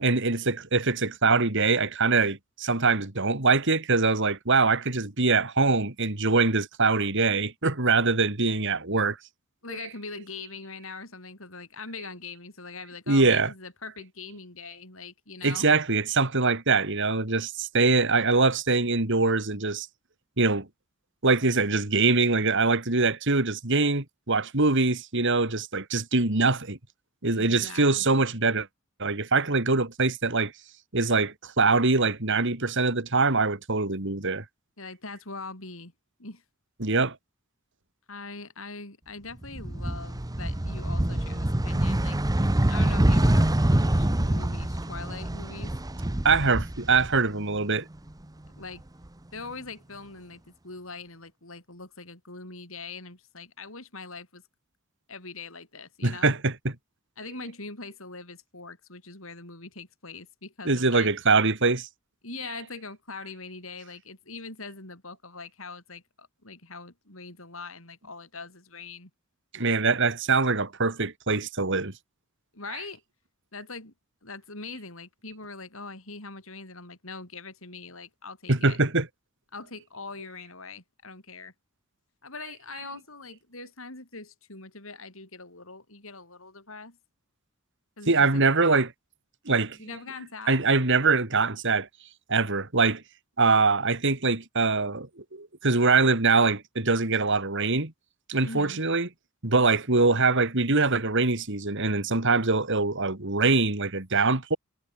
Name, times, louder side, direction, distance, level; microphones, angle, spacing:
voice 1, 0.0-9.2 13.1-13.5 15.4-19.9 20.4-20.7 21.2-26.8 27.2-28.7 29.0-30.5 30.9-34.4 36.8-37.1 46.2-47.9 56.0-56.5 60.6-61.9 69.5-71.9 78.5-79.1 88.1-88.9 89.4-89.8 90.5-91.9 92.3-93.0 93.4-97.9 98.3-99.1 99.4-104.6, right 3 dB, 60° right, 3.0 m, -23 dB
voice 2, 9.6-15.7 27.3-28.1 34.8-35.9 36.2-36.4 38.1-42.2 42.7-45.7 48.6-48.8 49.3-54.4 55.1-56.4 57.2-61.1 62.2-69.1 72.5-73.0 73.5-73.9 74.2-78.8 79.5-81.5 82.2-87.0 88.0-88.4 89.8-90.7 98.4-98.8, left 4 dB, 70° left, 7.4 m, -42 dB
sound 1, 39.4-47.6 47.9-49.1, right 1 dB, 20° right, 0.9 m, -25 dB
head